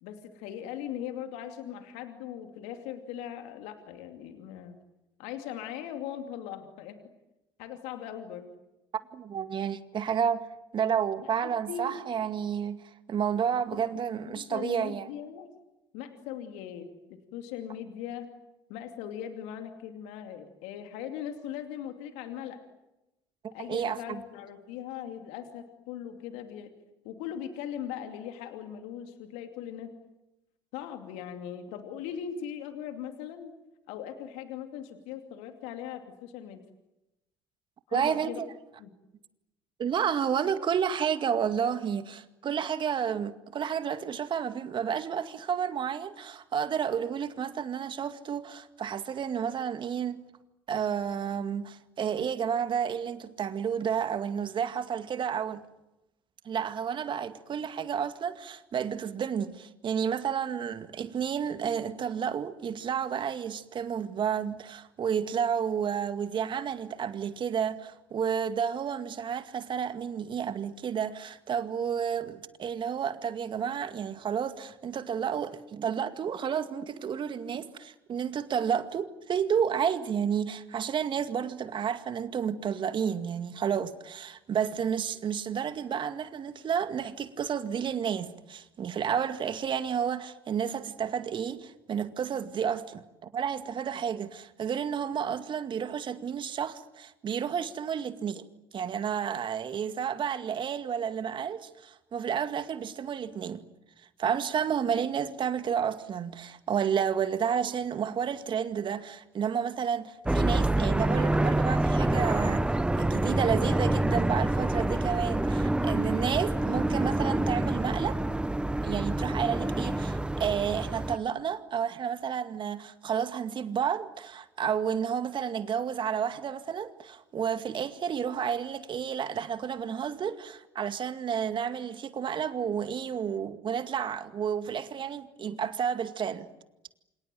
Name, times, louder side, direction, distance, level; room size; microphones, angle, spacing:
voice 1, 0.0-4.8 5.2-7.0 7.6-8.5 11.2-12.0 13.7-13.8 14.3-15.5 15.9-18.3 18.7-22.6 23.5-26.7 27.0-30.0 30.7-33.5 33.9-36.6 37.9-38.4 38.8-38.9, left 9 dB, 65° left, 2.6 m, -39 dB
voice 2, 9.1-10.5 10.7-15.1 23.7-24.2 37.9-38.5 39.8-50.2 50.7-55.6 56.5-93.0 93.3-98.4 98.7-103.6 104.2-118.2 118.8-136.5, right 8 dB, 40° right, 2.1 m, -31 dB
sound 1, 110.3-121.2, right 1 dB, 10° right, 1.2 m, -27 dB
29.0 x 26.5 x 7.8 m
hypercardioid pair, 60°, 12 cm